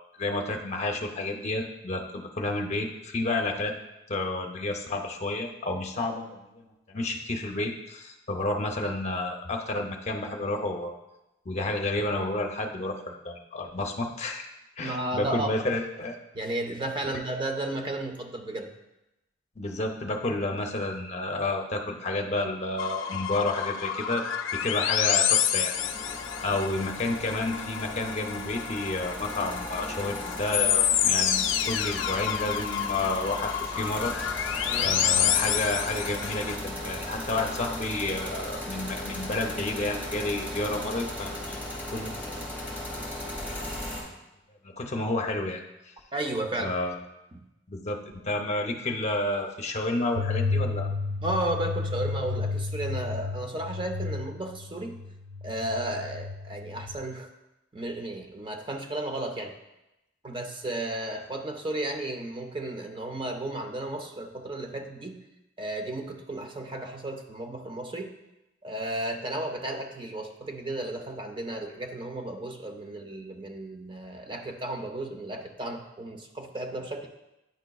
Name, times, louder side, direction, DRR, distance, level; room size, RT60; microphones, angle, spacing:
voice 1, 0.2-3.7 4.1-10.9 11.5-14.5 14.8-16.2 19.6-24.2 24.5-34.4 34.8-42.6 44.6-45.6 46.5-46.9 47.7-48.0 48.2-50.9, left 2 dB, 35° left, 3 dB, 0.6 m, -31 dB
voice 2, 14.8-15.5 16.3-18.7 34.7-35.0 46.1-46.7 47.3-47.4 51.2-55.0 55.4-57.3 57.7-59.5 60.2-65.2 65.6-68.1 68.6-77.1, right 1 dB, 25° right, 4 dB, 0.6 m, -33 dB
broken pad, 22.8-36.6, left 10 dB, 85° left, 0.4 m, -28 dB
sound 1, 25.7-44.0, left 1 dB, 10° right, 1.7 m, -37 dB
sound 2, 50.1-57.0, left 3 dB, 85° right, 0.7 m, -32 dB
9.2 x 5.1 x 2.3 m, 0.95 s
head